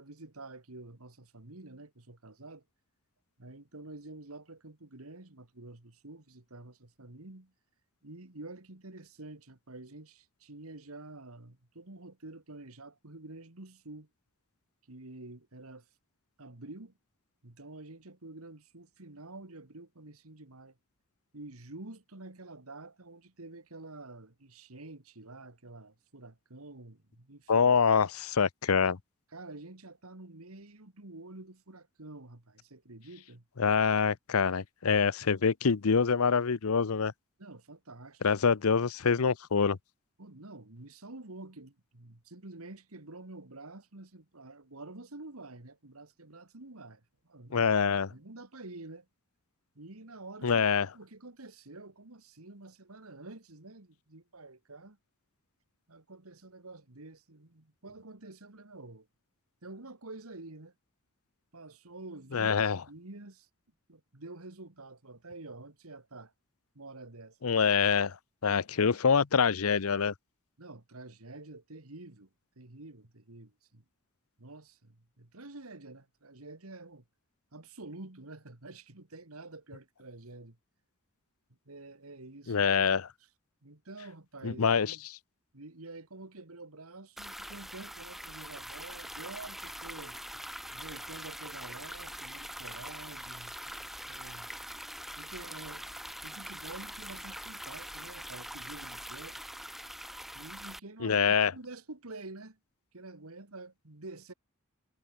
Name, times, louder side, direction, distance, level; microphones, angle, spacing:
voice 1, 0.0-2.6 3.4-7.5 8.0-14.1 14.9-15.9 16.4-16.9 17.4-20.8 21.3-27.7 29.3-33.4 37.4-38.3 40.2-47.7 48.1-49.1 49.8-50.5 50.9-55.0 55.9-59.1 59.6-60.7 61.5-63.5 63.9-66.3 66.7-67.4 68.7-69.0 70.6-72.3 72.6-73.8 74.4-77.0 77.5-80.6 81.7-82.9 83.6-85.0 85.5-90.2 90.7-94.5 95.2-95.9 96.2-99.4 100.3-102.6 102.9-104.3, right 2 dB, 90° right, 2.3 m, -48 dB
voice 2, 27.5-29.0 33.6-37.1 38.2-39.8 47.5-48.1 50.4-50.9 62.3-62.8 67.4-68.2 68.4-70.1 82.5-83.1 84.4-85.0 101.0-101.5, left 6 dB, 90° left, 0.7 m, -25 dB
sound 1, 87.2-100.8, equal, ahead, 5.5 m, -43 dB
head